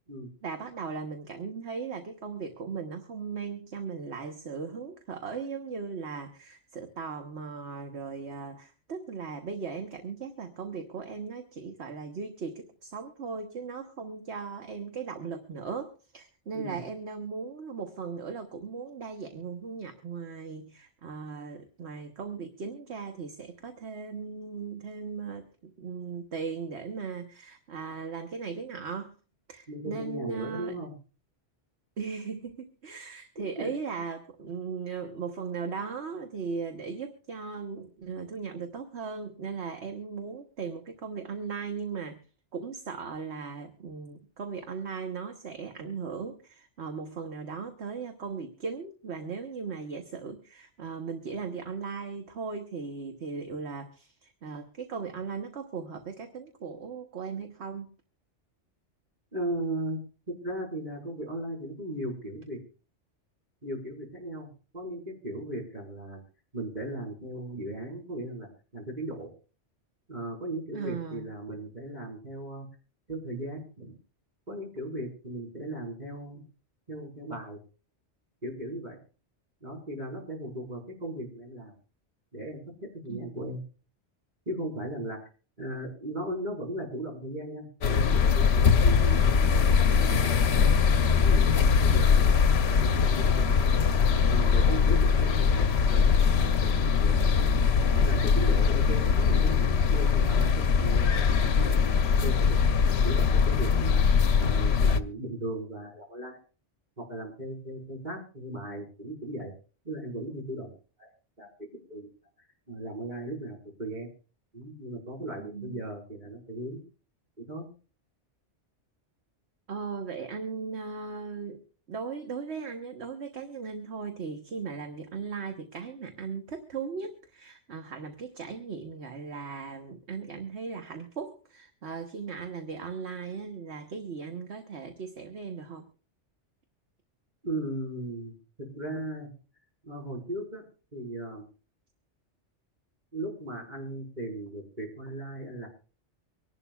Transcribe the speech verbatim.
Ừm. Và bắt đầu là mình cảm thấy là cái công việc của mình nó không mang cho mình lại sự hứng khởi giống như là sự tò mò rồi, ờ, tức là bây giờ em cảm giác là công việc của em nó chỉ, gọi là, duy trì cái cuộc sống thôi chứ nó không cho em cái động lực nữa. Nên là Ừm. em đang muốn một phần nữa là cũng muốn đa dạng nguồn thu nhập ngoài, ờ, ngoài công việc chính ra thì sẽ có thêm thêm, ơ, ừm, tiền để mà, à, làm cái này cái nọ. Đi thêm căn Nên, nhà nữa, ơ đúng hông? thì ý là, ừm, ờ, một phần nào đó thì để giúp cho, ờ, thu nhập được tốt hơn, nên là em muốn tìm một cái công việc online nhưng mà cũng sợ là, ừm, công việc online nó sẽ ảnh hưởng, ờ, một phần nào đó tới công việc chính. Và nếu như mà giả sử, ờ, mình chỉ làm việc online thôi thì thì liệu là, ờ, cái công việc online nó có phù hợp với cá tính của của em hay không? Ờ, thực ra thì là công việc online thì nó có nhiều kiểu việc, nhiều kiểu việc khác nhau. Có những cái kiểu việc rằng là mình sẽ làm theo dự án, có nghĩa rằng là làm theo tiến độ. Ờ, có những kiểu việc thì À. là mình sẽ làm theo, ơ, theo thời gian, có những kiểu việc thì mình sẽ làm theo theo theo bài, kiểu kiểu như vậy. Đó, thì là nó sẽ phụ thuộc vào cái công việc mà em làm để em sắp xếp cái thời gian của em, chứ không phải rằng là, ờ, nó nó vẫn là chủ động thời gian nha. Làm bình thường và làm online, hoặc là làm theo theo theo task, theo bài cũng cũng vậy, tức là em vẫn hay chủ động làm việc bình thường, ờ, làm online lúc nào thuộc tùy em. Ừm, nhưng mà có cái loại việc theo giờ thì là nó sẽ hướng vậy thôi. Ờ, vậy anh, ơ, đối đối với anh á, đối với cá nhân anh thôi thì khi mà làm việc online thì cái mà anh thích thú nhất, ờ, hoặc là một cái trải nghiệm, gọi là, anh cảm thấy là hạnh phúc, ờ, khi mà anh làm việc online á là cái gì anh có thể chia sẻ với em được hông? Ừm, thực ra, ờ, hồi trước á thì, ờ lúc mà anh tìm được việc online anh làm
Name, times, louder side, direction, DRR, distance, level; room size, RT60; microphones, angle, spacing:
voice 1, 0.4-29.1 29.5-30.7 32.0-42.2 42.5-57.9 70.7-71.3 83.1-83.3 115.3-115.8 119.7-121.6 121.9-135.8, right 5 dB, 65° right, 5 dB, 1.4 m, -38 dB
voice 2, 29.7-30.9 33.4-33.7 34.0-34.1 59.3-60.0 60.3-62.6 63.6-64.5 64.7-66.2 66.5-69.3 70.1-72.6 73.1-74.0 74.5-76.4 76.9-77.6 78.4-79.0 79.6-81.7 82.3-82.6 83.0-83.6 84.5-85.2 85.6-89.4 89.9-90.7 91.1-92.4 92.8-93.9 94.3-95.5 95.8-96.2 96.6-97.3 97.8-102.6 103.0-104.0 104.4-106.4 107.0-109.5 109.8-110.7 111.0-111.1 111.4-111.5 111.7-112.1 112.7-114.1 114.5-116.8 117.5-117.7 137.4-138.3 138.7-139.3 139.8-140.6 140.9-141.4 143.1-145.7, right 1 dB, 40° right, -1 dB, 4.9 m, -37 dB
sound 1, 87.8-105.0, left 6 dB, 65° left, 1.0 m, -22 dB
25.0 x 11.0 x 2.4 m, 0.36 s
omnidirectional pair, 1.2 m